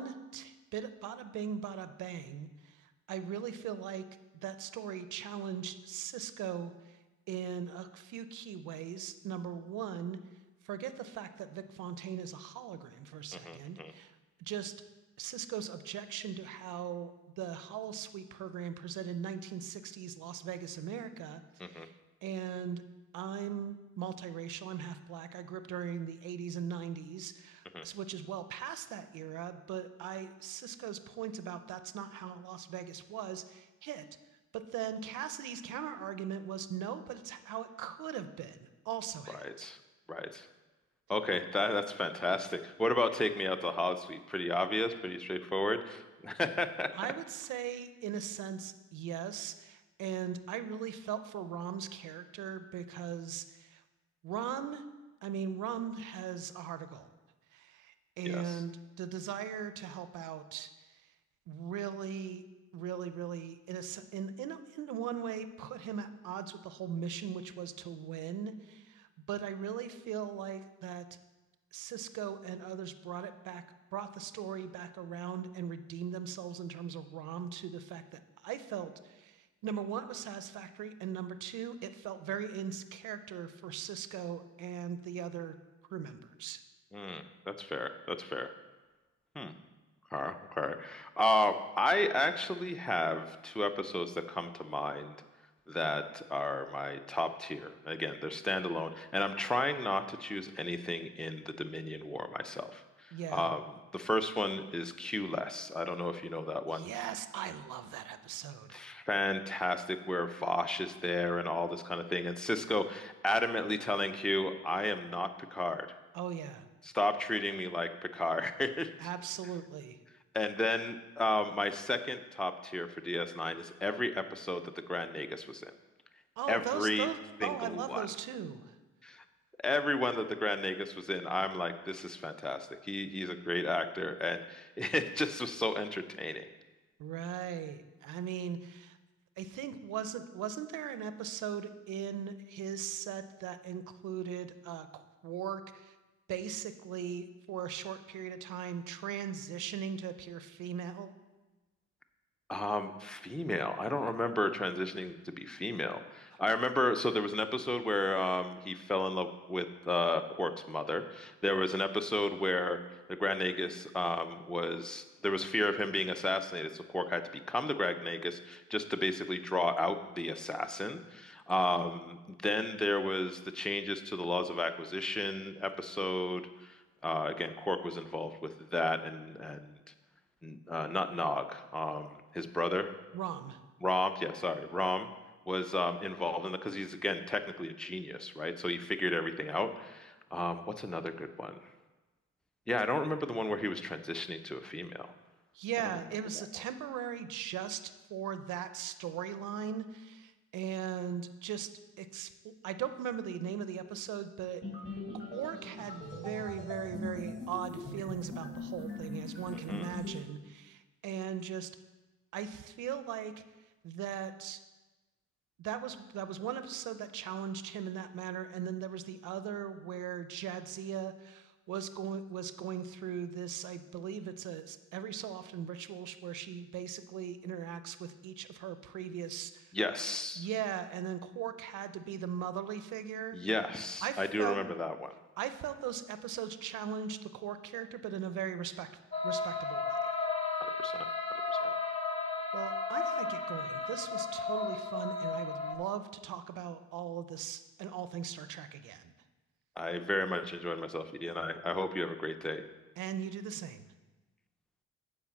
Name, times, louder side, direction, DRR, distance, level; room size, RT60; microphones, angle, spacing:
voice 1, 0.0-4.1 4.4-7.0 7.3-10.2 10.6-14.1 14.4-14.7 15.2-21.9 22.2-22.8 23.1-34.0 34.5-39.7 46.9-53.8 54.2-54.8 55.2-57.1 57.5-61.0 61.5-62.4 62.7-71.1 71.7-73.6 73.9-85.6 85.9-86.6 103.1-103.5 106.7-108.8 116.1-116.7 119.0-120.0 126.4-128.8 137.0-139.0 139.4-146.0 146.3-151.1 183.1-183.6 195.5-201.7 202.0-204.6 205.3-211.7 212.3-213.3 213.8-214.6 215.6-229.7 230.4-233.4 234.0-234.6 235.4-238.9 239.2-240.3 242.5-249.1 253.0-253.9, right 9 dB, 80° right, 12 dB, 0.6 m, -39 dB
voice 2, 13.3-13.9 21.6-21.9 27.7-27.8 39.4-39.8 40.1-40.5 41.1-46.9 58.2-58.6 86.9-88.5 89.4-89.5 90.1-95.1 95.7-103.6 103.9-106.9 108.7-115.9 116.8-118.9 120.3-124.6 124.9-125.7 126.5-127.1 127.4-128.1 129.0-129.2 129.6-136.5 152.5-162.8 163.1-179.7 180.4-182.9 183.8-185.1 185.5-191.6 192.7-195.1 209.7-209.9 229.7-230.5 233.3-235.1 240.6-241.1 241.5-241.7 249.8-252.6, left 1 dB, 5° left, 9 dB, 0.5 m, -33 dB
sound 1, 204.6-210.2, left 2 dB, 35° left, 3.5 m, -41 dB
sound 2, 239.1-245.7, left 4 dB, 20° left, 1.1 m, -34 dB
8.5 x 4.9 x 7.1 m, 1.1 s
cardioid pair, 90°, 30 cm